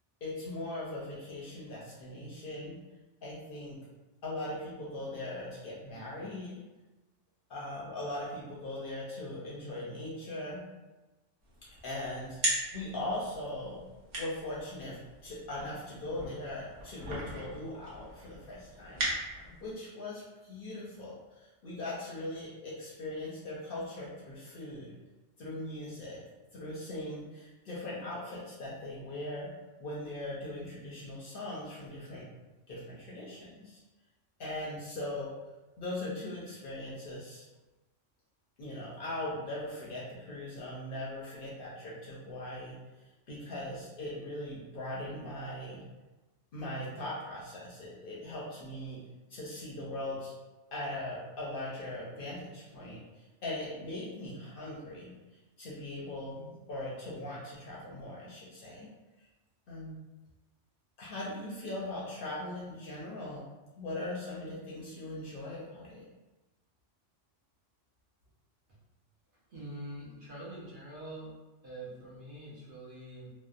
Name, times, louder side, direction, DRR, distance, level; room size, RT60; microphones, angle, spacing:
voice 1, 0.2-2.8 3.2-3.8 4.2-6.6 7.5-10.6 11.8-13.8 14.2-19.1 19.6-24.9 25.4-26.2 26.5-29.5 29.8-32.2 32.7-33.8 34.4-35.3 35.8-37.5 38.6-42.8 43.3-45.8 46.5-49.0 49.3-50.3 50.7-55.1 55.6-58.9 59.7-59.9 61.0-63.4 63.8-66.1, left 1 dB, 60° left, -6 dB, 0.7 m, -40 dB
sound 1, 11.4-19.7, right 1 dB, 85° right, 1.1 m, -39 dB
voice 2, 69.5-71.3 71.6-73.3, right 1 dB, 55° right, -7 dB, 0.7 m, -44 dB
2.7 x 2.0 x 2.3 m, 1.1 s
omnidirectional pair, 1.2 m